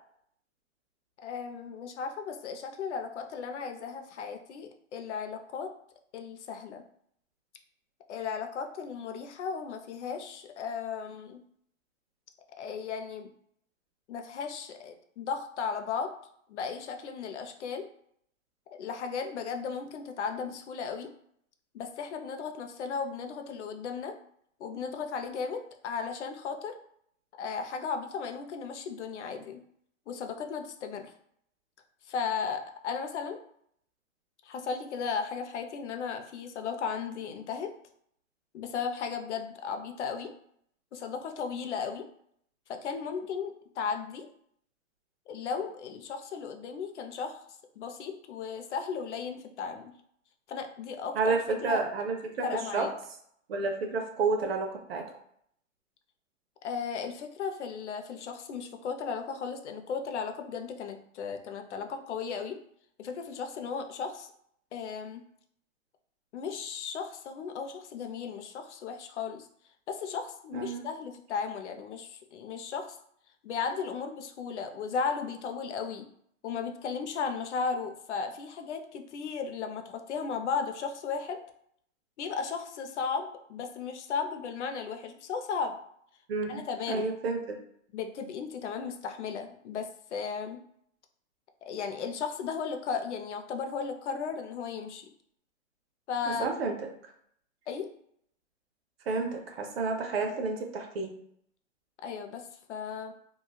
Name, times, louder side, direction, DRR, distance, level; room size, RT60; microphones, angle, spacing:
voice 1, 1.2-5.7 6.1-6.8 8.1-11.4 12.6-13.3 14.1-16.1 16.5-17.9 18.8-21.1 21.7-24.2 24.6-26.7 27.4-29.6 30.1-31.1 32.0-33.4 34.4-37.7 38.5-40.3 40.9-42.1 42.7-44.3 45.3-47.4 47.8-49.9 50.5-51.2 51.5-51.8 52.4-52.9 56.6-62.6 63.0-64.3 64.7-65.2 66.3-69.5 69.9-73.0 73.4-76.1 76.4-81.4 82.2-85.7 86.5-87.1 87.9-90.6 91.6-95.1 96.1-96.5 97.7-97.9 102.0-103.1, left 6 dB, 60° left, 6 dB, 0.5 m, -35 dB
voice 2, 51.2-52.4 52.7-52.9 53.5-55.0 70.5-70.8 86.3-86.6 86.9-87.6 96.4-96.7 99.1-101.1, right 4 dB, 50° right, 3 dB, 0.6 m, -30 dB
3.1 x 2.3 x 2.2 m, 0.68 s
hypercardioid pair, 145°, 40 cm